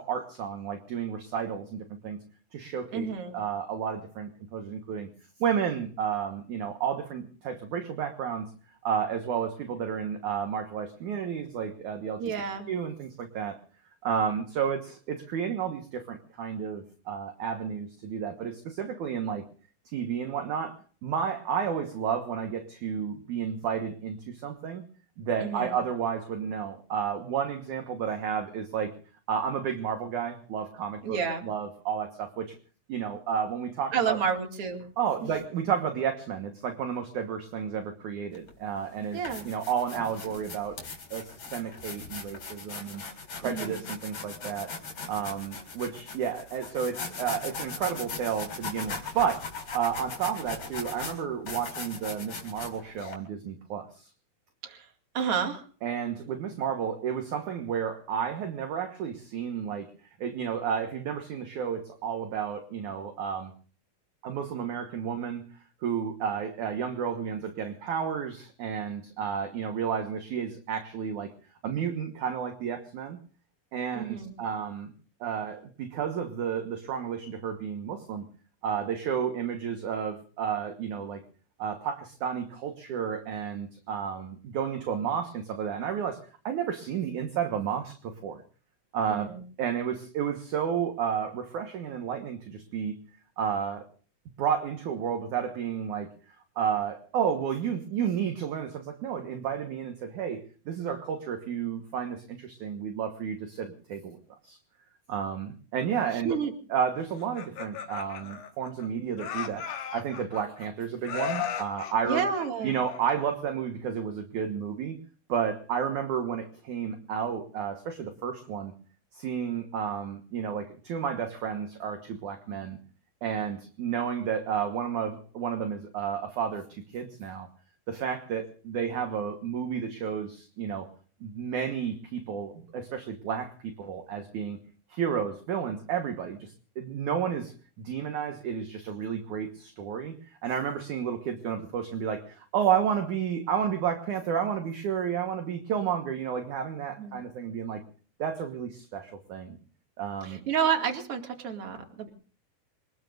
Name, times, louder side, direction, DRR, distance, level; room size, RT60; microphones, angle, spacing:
voice 1, 0.0-2.2 2.5-3.1 3.3-5.1 5.4-8.5 8.8-12.2 12.7-13.6 14.0-19.4 19.9-24.8 25.2-28.9 29.3-32.5 32.9-34.2 35.0-40.8 41.1-43.0 43.4-44.8 45.1-54.1 55.8-59.9 60.2-63.5 64.2-65.4 65.8-71.3 71.6-73.2 73.7-74.9 75.2-78.2 78.6-81.2 81.6-88.4 88.9-89.3 89.6-93.0 93.4-93.9 94.4-96.1 96.6-104.2 104.4-104.6 105.1-106.3 106.7-112.2 112.6-115.0 115.3-118.7 119.1-122.8 123.2-127.5 127.9-130.9 131.2-134.6 134.9-147.8 148.2-149.6 150.0-150.4, right 8 dB, 60° right, 5 dB, 2.4 m, -31 dB
voice 2, 2.9-3.4 12.2-12.7 25.4-25.8 31.0-31.4 33.9-34.9 35.2-35.3 39.1-39.5 43.4-43.8 54.6-54.9 55.1-55.6 73.9-74.3 89.1-89.4 106.1-106.5 112.0-112.7 147.0-147.2 150.2-152.1, right 7 dB, 40° right, 4 dB, 2.7 m, -30 dB
sound 1, 38.3-38.5 39.0-53.1, left 4 dB, 40° left, 5.3 m, -39 dB
Laughter, 107.2-108.9 109.2-110.7 111.0-113.3, left 8 dB, 80° left, 3.6 m, -36 dB
26.5 x 20.0 x 2.6 m, 0.41 s
omnidirectional pair, 4.7 m